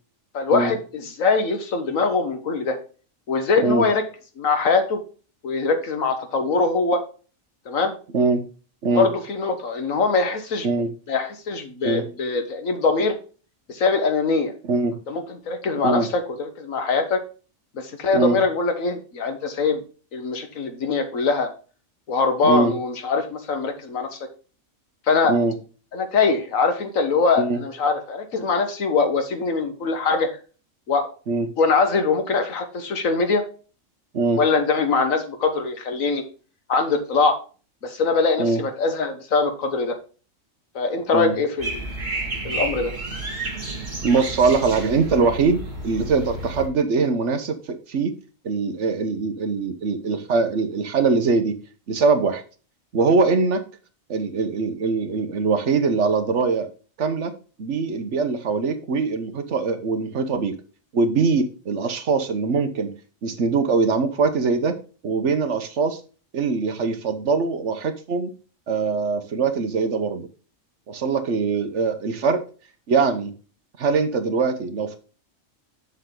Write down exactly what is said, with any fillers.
فالواحد ازاي يفصل دماغه من كل ده، وازاي ان هو يركز مع حياته ويركز مع تطوره هو. تمام. برضه في نقطه ان هو ما يحسش ما يحسش بتأنيب ضمير بسبب الانانيه. انت ممكن تركز مع نفسك وتركز مع حياتك، بس تلاقي ضميرك بيقول لك ايه، يعني انت سايب المشاكل الدنيا كلها وهربان ومش عارف مثلا مركز مع نفسك. فانا مم. انا تايه، عارف انت اللي هو مم. انا مش عارف اركز مع نفسي واسيبني من كل حاجه و... وانعزل، وممكن اقفل حتى السوشيال ميديا مم. ولا اندمج مع الناس بقدر يخليني عندي اطلاع، بس انا بلاقي نفسي بتاذى بسبب القدر ده. فانت رايك ايه في الامر ده؟ بص اقول لك على حاجه، انت الوحيد اللي تقدر تحدد ايه المناسب في الحاله اللي زي دي، لسبب واحد، وهو انك ال ال ال ال الوحيد اللي على درايه كامله بالبيئه اللي حواليك والمحيطه والمحيطه بيك، وبالاشخاص اللي ممكن يسندوك او يدعموك في وقت زي ده، وبين الاشخاص اللي هيفضلوا راحتهم في الوقت اللي زي ده برضه. وصل لك الفرق؟ يعني هل انت دلوقتي لو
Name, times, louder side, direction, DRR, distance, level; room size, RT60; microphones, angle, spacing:
voice 1, 0.3-2.8 3.3-4.0 4.4-5.0 5.4-7.0 7.6-8.0 8.9-10.7 11.1-13.2 13.7-14.5 15.1-17.2 17.7-19.8 20.1-21.5 22.1-24.3 25.1-25.3 25.9-30.3 30.9-31.1 31.6-33.4 34.3-36.2 36.7-37.4 37.8-40.0 40.7-41.9 42.4-42.9, left 4 dB, 80° left, 7 dB, 1.7 m, -22 dB
Blackbird in town, 41.6-46.7, right 2 dB, 40° right, 2.2 m, -31 dB
voice 2, 44.0-48.2 48.4-51.6 51.9-52.4 52.9-53.6 54.1-56.7 57.0-57.3 57.6-60.6 60.9-62.9 63.2-64.8 65.0-66.0 66.3-68.3 68.7-70.3 70.9-72.4 72.9-73.3 73.8-75.0, right 4 dB, 60° right, 8 dB, 1.4 m, -22 dB
7.2 x 6.6 x 3.8 m, 0.36 s
omnidirectional pair, 1.4 m